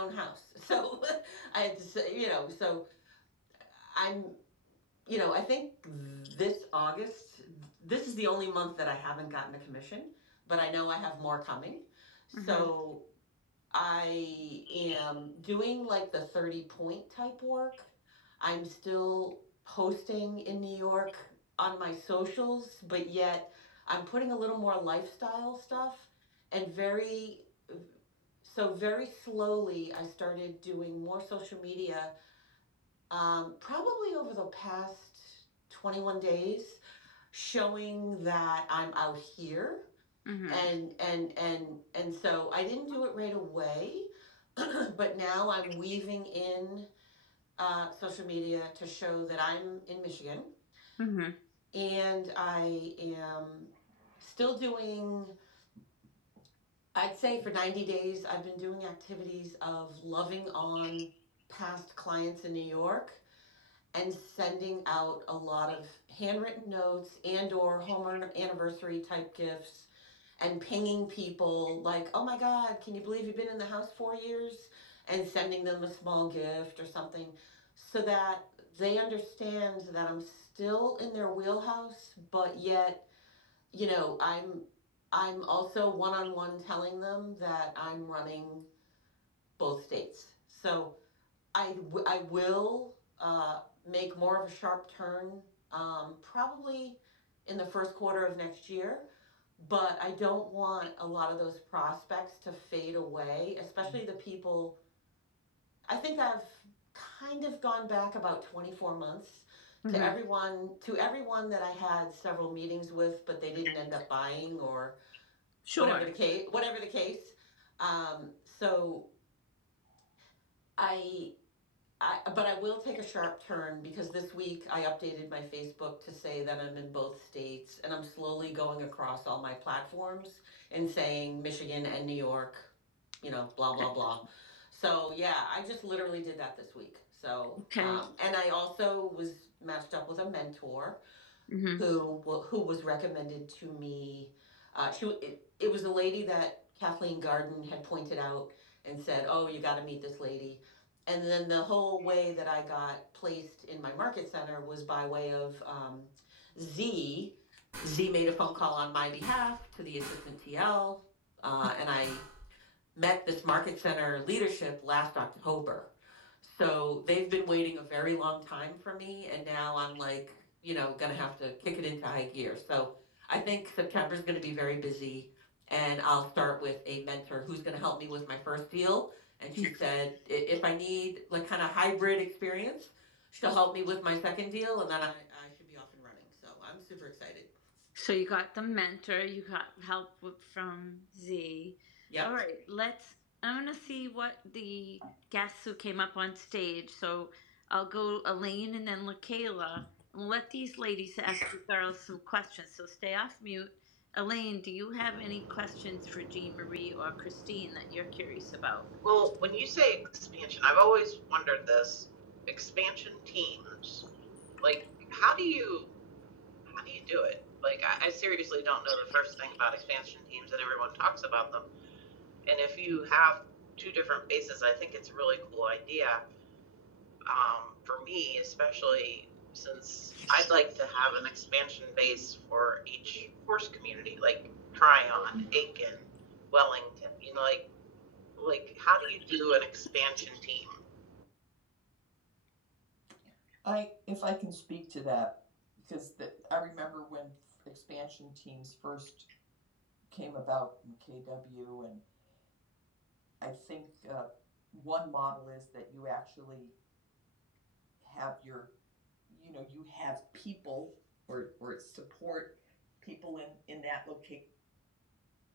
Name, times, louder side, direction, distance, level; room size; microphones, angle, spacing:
voice 1, 0.0-2.8 3.8-4.3 5.1-10.1 10.5-13.0 13.7-17.7 18.4-19.3 19.7-21.3 21.6-26.0 26.5-27.3 27.7-27.8 28.4-32.1 33.1-35.4 35.7-39.8 40.3-46.9 47.6-50.5 50.8-50.9 51.7-53.7 54.2-55.3 56.9-61.1 61.5-63.2 63.9-78.4 78.7-82.9 83.7-84.6 85.1-88.6 89.6-90.9 91.5-92.9 93.2-93.6 93.8-95.4 95.7-96.9 97.5-99.0 99.6-104.7 105.9-106.6 106.9-109.2 109.5-115.1 115.8-117.2 117.8-119.0 120.8-121.3 122.0-132.7 133.2-136.9 137.2-139.3 139.6-141.3 141.8-144.3 144.6-145.3 145.6-146.5 146.8-148.4 148.8-150.6 151.1-153.0 153.2-157.3 157.8-161.0 161.4-162.2 163.0-170.2 170.6-172.9 173.3-175.2 175.7-179.0 179.4-182.8 183.3-187.4 192.1-192.3 193.9-194.0, left 2 dB, 60° left, 1.4 m, -34 dB
voice 2, 12.3-12.7 14.7-15.0 40.3-40.7 51.0-51.4 109.8-110.1 113.6-113.7 115.7-116.1 133.8-133.9 137.7-138.0 141.5-141.9 179.6-179.7 188.0-193.1 193.4-195.0 195.3-197.4 197.7-199.8 200.1-201.4 201.7-203.7 204.1-208.9 219.1-219.2 230.1-230.3 239.0-239.1, left 8 dB, 75° left, 0.3 m, -37 dB
voice 3, 54.0-54.3 60.7-61.0 103.8-103.9 195.0-195.1 199.8-199.9 201.3-201.5 243.6-245.3 245.9-247.3 247.9-249.1 250.1-252.0 253.4-254.3 254.7-256.7 258.0-258.6 259.3-260.9 261.3-262.4 263.0-264.4, right 1 dB, 35° right, 1.2 m, -40 dB
sound 1, 157.7-158.2 159.2-159.7 160.0-160.4 162.0-162.5, right 1 dB, 10° right, 1.3 m, -46 dB
voice 4, 205.2-208.7 209.0-241.2, right 6 dB, 75° right, 0.5 m, -31 dB
5.1 x 2.4 x 3.3 m
head